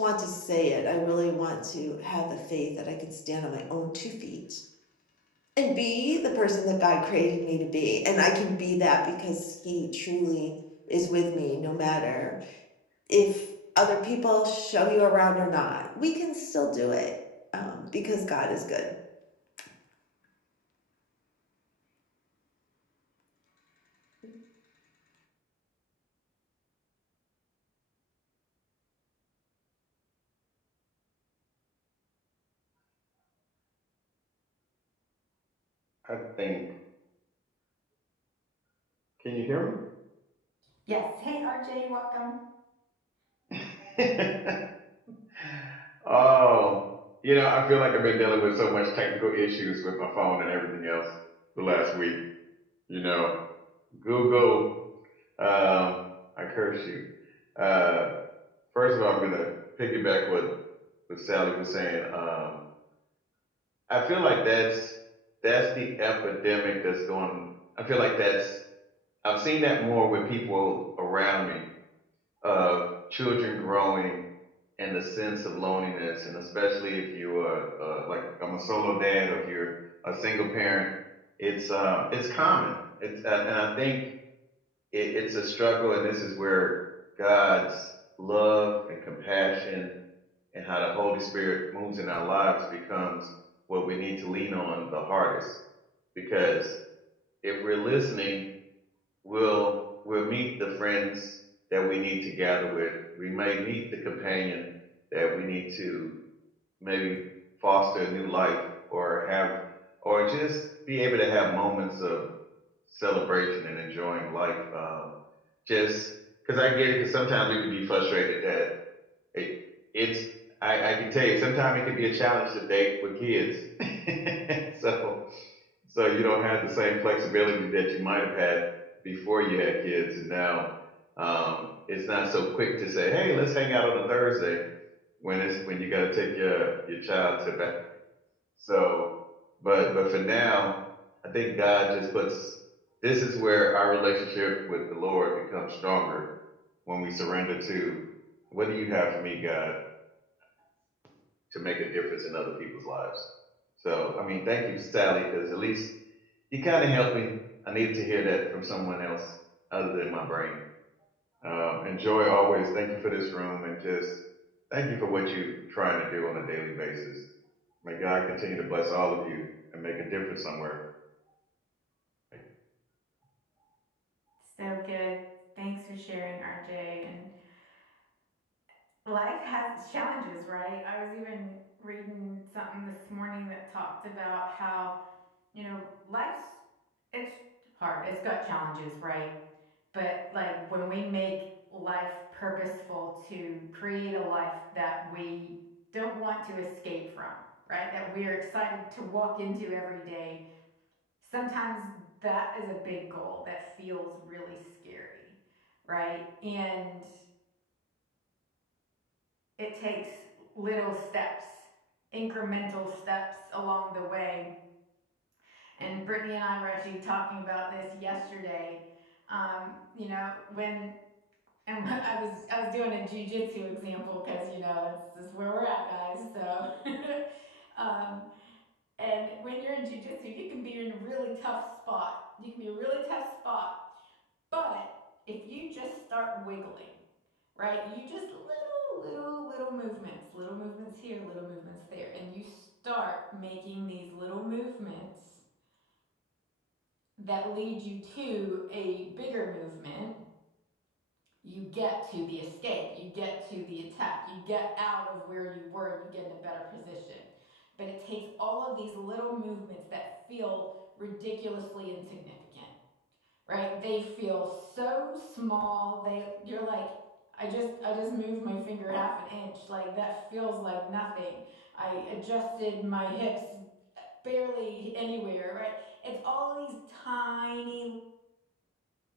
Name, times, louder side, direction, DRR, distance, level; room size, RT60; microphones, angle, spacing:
voice 1, 0.0-4.6 5.6-9.4 9.6-10.5 10.9-12.6 13.1-13.4 13.8-17.1 17.5-18.9 24.2-24.4, left 2 dB, 45° left, 3 dB, 0.4 m, -27 dB
voice 2, 36.0-36.6 39.2-39.7 43.5-44.6 45.3-46.8 47.2-51.1 51.6-52.1 52.9-53.3 54.0-54.6 55.4-56.0 56.4-57.0 57.6-58.1 58.8-59.5 59.8-60.5 61.1-62.6 63.9-64.9 65.4-67.4 67.8-68.6 69.2-71.6 72.4-74.2 74.8-79.7 80.0-80.9 81.4-84.0 84.9-86.8 87.2-87.9 88.2-89.9 90.5-93.3 93.7-95.6 96.2-96.7 97.4-98.4 99.2-99.8 100.0-101.4 101.7-104.7 105.1-106.1 106.8-107.2 107.6-108.6 108.9-109.6 110.0-112.2 112.9-115.1 115.7-116.1 116.5-118.7 119.3-119.5 119.9-120.2 120.6-125.5 125.9-128.6 129.0-130.7 131.2-134.6 135.2-137.7 138.6-139.1 139.6-140.7 141.2-142.5 143.0-146.2 146.9-148.0 148.5-149.8 151.5-153.2 153.8-155.9 156.5-157.3 157.6-159.3 159.7-160.6 161.4-164.2 164.7-167.2 167.8-169.5 169.7-170.8, right 1 dB, 10° right, -2 dB, 0.5 m, -27 dB
voice 3, 40.9-42.4 174.6-175.2 175.6-177.8 179.1-184.9 185.5-186.4 187.1-187.3 187.8-189.3 189.9-191.4 191.7-195.5 195.9-197.4 197.7-200.4 201.3-205.3 205.9-207.1 209.6-210.3 210.5-211.7 212.1-214.5 215.4-218.8 219.3-220.9 221.7-228.6 229.0-233.7 234.5-234.9 235.3-236.9 237.6-245.1 247.2-250.1 251.4-257.2 257.5-260.0 260.3-260.7 261.0-262.7 263.5-266.9 267.4-273.7 274.0-277.9, right 1 dB, 55° right, -3 dB, 1.1 m, -35 dB
5.0 x 2.1 x 3.1 m, 0.89 s
head